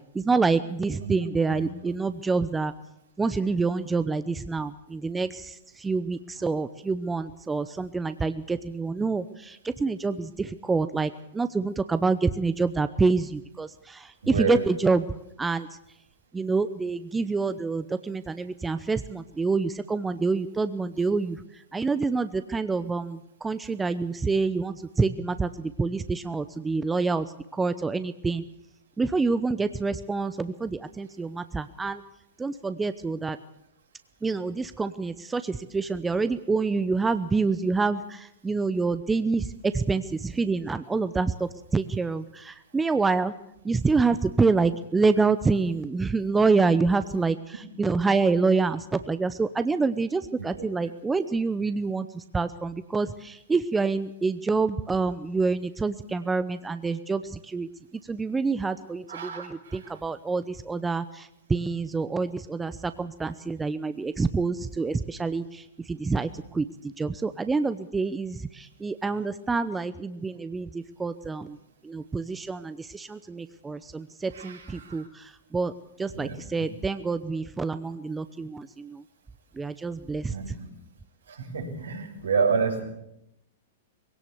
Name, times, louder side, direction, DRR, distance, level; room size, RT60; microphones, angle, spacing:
voice 1, 0.1-2.7 3.2-15.7 16.3-21.4 21.7-27.3 27.5-28.4 29.0-32.0 32.4-33.4 34.2-43.3 43.6-57.7 58.0-71.6 71.8-75.7 76.0-79.0 79.5-80.5, right 4 dB, 10° right, 12 dB, 0.8 m, -27 dB
voice 2, 14.2-14.6 50.5-50.6 59.1-59.8 74.4-75.0 76.1-76.4 80.3-80.7 81.3-82.8, right 5 dB, 75° right, 2 dB, 6.2 m, -29 dB
21.5 x 17.5 x 7.1 m, 0.80 s
figure-of-eight pair, 105°, 0 cm